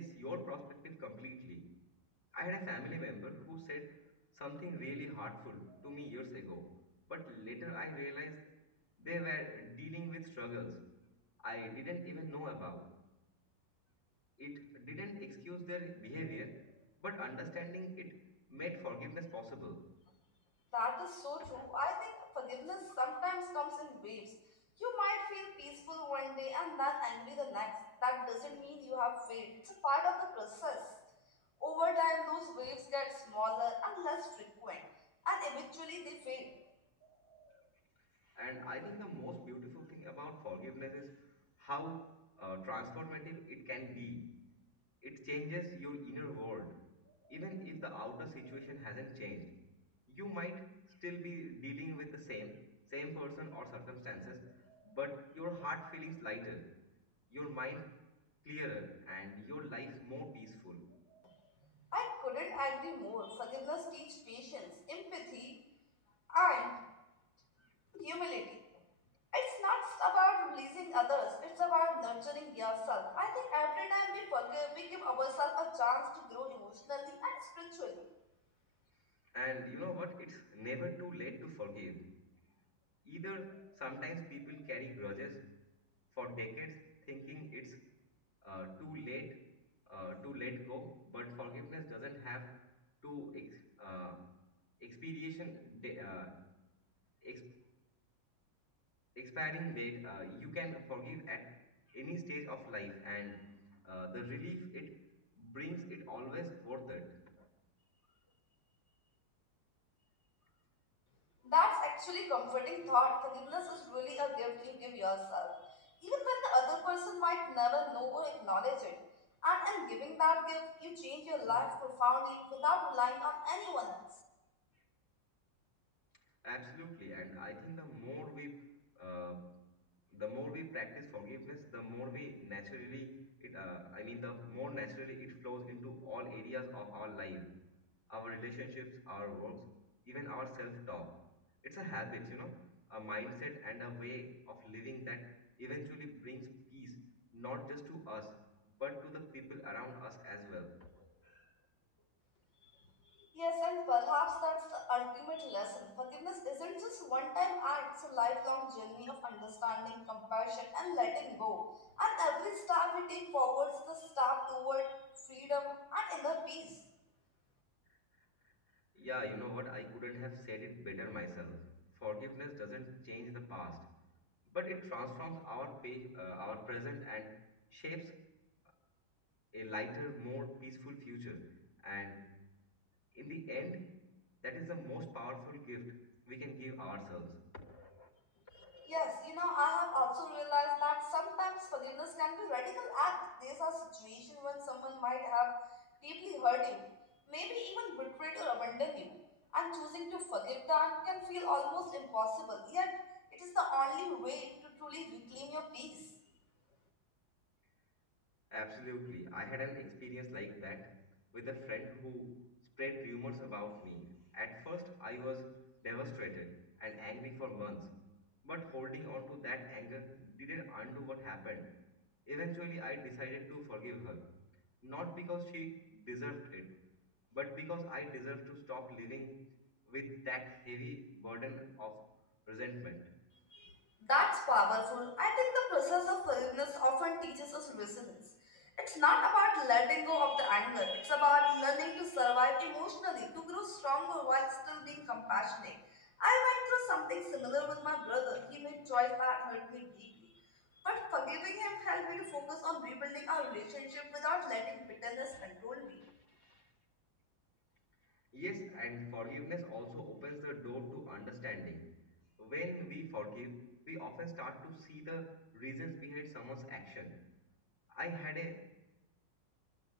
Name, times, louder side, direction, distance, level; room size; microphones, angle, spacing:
voice 1, 0.0-1.7 2.3-4.0 4.3-6.7 7.1-8.5 9.0-10.8 11.4-12.9 14.4-16.7 17.0-18.2 18.5-19.8 21.4-21.8 36.0-36.6 37.1-37.6 38.3-41.2 41.6-42.1 42.4-44.4 45.0-46.8 47.1-49.6 50.1-52.6 52.9-56.7 57.3-57.9 58.4-61.4 62.5-62.6 67.6-67.7 79.3-82.1 83.0-85.5 86.1-87.8 88.4-89.4 89.9-92.7 93.0-94.3 94.8-96.4 97.2-97.5 99.2-101.6 101.9-105.0 105.4-107.5 126.4-128.7 129.0-129.5 130.1-137.5 138.1-139.7 140.1-141.2 141.6-142.6 142.9-145.3 145.6-147.0 147.3-148.4 148.8-151.5 168.9-171.7 172.0-173.9 174.5-177.4 177.7-178.1 179.5-181.6 181.8-182.3 183.1-184.0 184.4-186.0 186.3-188.1 188.5-189.0 208.5-210.9 211.3-212.4 212.8-214.1 214.3-218.0 218.4-221.7 222.3-224.3 224.8-226.7 227.3-229.4 229.9-232.0 232.5-233.0 255.3-255.4 256.0-256.6 258.3-261.9 262.4-267.2 267.9-268.7, left 1 dB, 35° left, 4.5 m, -44 dB
voice 2, 20.7-24.3 24.8-30.9 31.6-34.9 35.3-36.5 61.9-65.6 66.3-66.8 67.9-68.6 69.3-78.0 111.4-115.6 116.0-119.0 119.4-124.0 153.3-161.7 162.0-165.0 165.3-166.8 188.8-195.6 196.0-196.9 197.3-199.2 199.5-203.0 203.3-206.0 233.5-233.7 234.0-238.2 238.5-250.1 250.8-255.9, left 4 dB, 80° left, 2.7 m, -36 dB
29.0 x 12.5 x 8.4 m
omnidirectional pair, 2.0 m